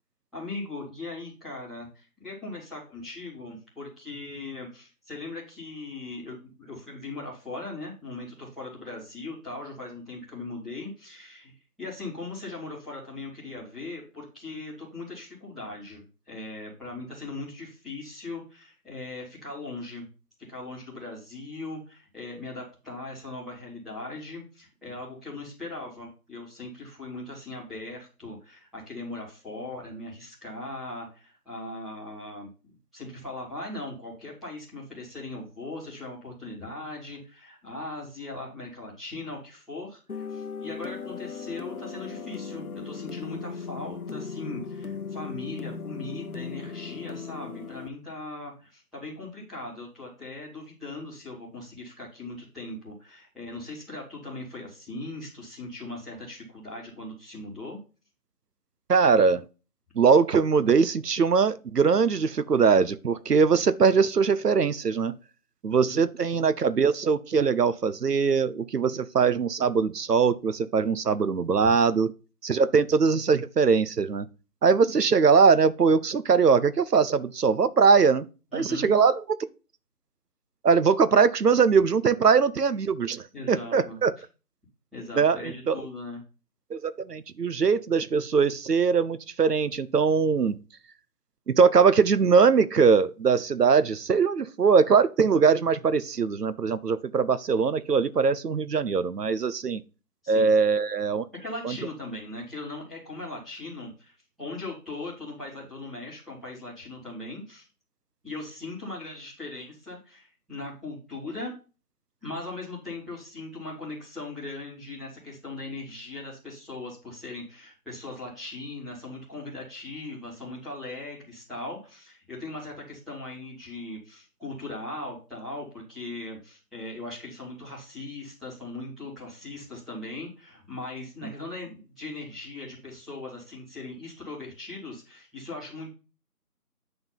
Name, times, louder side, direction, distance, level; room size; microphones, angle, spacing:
voice 1, 0.3-11.5 11.8-20.0 20.5-57.8 65.8-66.0 78.5-78.9 83.3-84.0 84.9-86.2 100.2-100.5 101.4-107.7 108.2-111.5 112.2-135.9, left 2 dB, ahead, 1.3 m, -39 dB
sound 1, 40.1-47.9, left 5 dB, 65° left, 0.9 m, -37 dB
voice 2, 58.9-59.4 59.9-65.1 65.6-72.1 72.4-74.3 74.6-78.3 78.5-79.2 80.6-84.1 85.2-85.8 86.7-90.6 91.5-99.8 100.3-101.2 101.6-101.8, right 5 dB, 85° right, 0.8 m, -21 dB
9.4 x 3.9 x 5.5 m
figure-of-eight pair, 180°, 46 cm